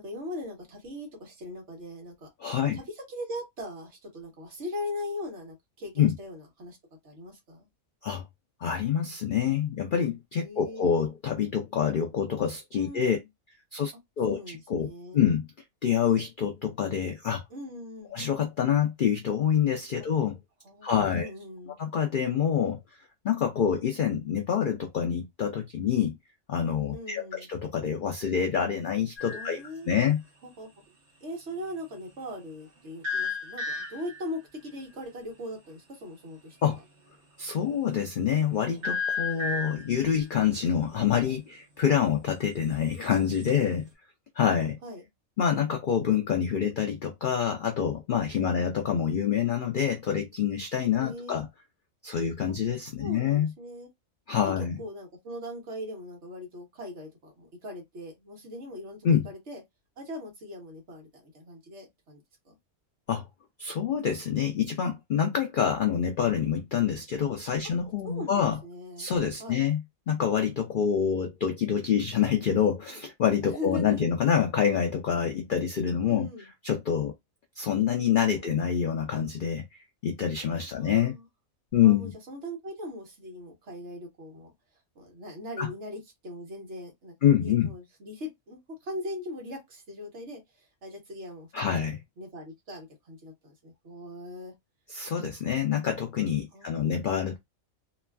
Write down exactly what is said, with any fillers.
なんか今までなんか旅とかしてる中で、なんかはい。旅先で出会った人となんか忘れられないようななんか経うん。験したような話とかってありますか？あ、ありますね。やっぱり結構ええ。こう、旅とか旅行とか好きで、うん。そうするあ、そうとなんです結構うね。ん、出会う人とかで、あ、うんうんうん。面白かったなっていう人多いんですけど、はあ、うんはい。そのうん。中でも、なんかこう以前ネパールとかに行った時に、あの、うん出会ったうん。人とかで忘れられない人とかいますええ、ね。ははは。え、それはなんかネパールって言いますと、なんかどういった目的で行かれた旅行だったんですか？そもそもとしてあ、は。そうですね。割とこう、ゆるい感じの、あまりプランを立ててない感じで、はい。はい。まあ、なんかこう文化に触れたりとか、あと、まあ、ヒマラヤとかも有名なので、トレッキングしたいなとええ。か、そういう感あ、じですそうなんでね。すね。じゃ、結はい。構なんかその段階でもなんか割と海外とかも行かれて、もうすでにもういろんなとこ行かうん。れて、あ、じゃあもう次はもうネパールだみたいな感じでって感じですか？あ、そうですね。一番何回かあのネパールにも行ったんですけど、最あ、初の方そうなんですは、ね。そうですはい。ね。なんか割とこう、ドキドキじゃないけど、割とこう、なんていうのかな、海外とか行ったりするのも、うん。ちょっとそんなに慣れてないような感じで行ったりしましたね。ああ。あ、もううん。じゃあその段階ではもうすでにもう海外旅行も、もうな慣れあ、に慣れきってもう全然なんかうんうん。リもうリセもう完全にもうリラックスした状態で、あ、じゃあ次はもうそのはい。ネパール行くかみたいな感じだったんですね。へえ。そうですね。なんか特にああのネパール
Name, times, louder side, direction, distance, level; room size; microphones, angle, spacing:
voice 1, 0.0-6.8 7.0-7.7 10.4-10.9 12.7-13.3 14.3-15.2 17.5-18.1 20.6-21.8 26.9-27.5 29.3-30.1 30.4-30.7 31.2-36.8 44.8-45.1 48.4-48.7 50.9-51.4 52.8-53.9 54.8-59.6 60.0-62.6 68.0-69.1 69.4-69.6 73.4-74.1 76.1-76.5 78.0-78.7 80.8-81.3 81.8-84.5 84.9-87.1 87.4-91.8 92.2-94.5 96.5-97.0, left 1 dB, 60° right, 1.3 m, -40 dB
voice 2, 2.4-2.8 6.0-6.1 8.0-8.2 8.6-13.2 13.7-13.9 14.2-15.4 15.8-17.4 18.1-20.4 20.8-21.3 21.8-22.8 23.2-26.2 26.5-29.6 29.9-30.2 36.6-36.8 37.4-43.9 44.4-44.8 45.4-51.5 52.0-53.5 54.3-54.8 59.0-59.3 63.1-63.2 63.6-68.6 69.0-69.8 70.1-76.3 76.6-77.1 77.6-79.6 80.0-81.1 81.7-82.1 85.6-85.7 87.2-87.7 91.5-92.0 94.9-97.4, left 8 dB, 70° left, 0.5 m, -26 dB
sound 1, 29.2-29.7 33.0-34.2 38.8-40.0 42.7-43.6, left 4 dB, 40° right, 1.2 m, -33 dB
3.1 x 2.3 x 2.2 m
omnidirectional pair, 1.4 m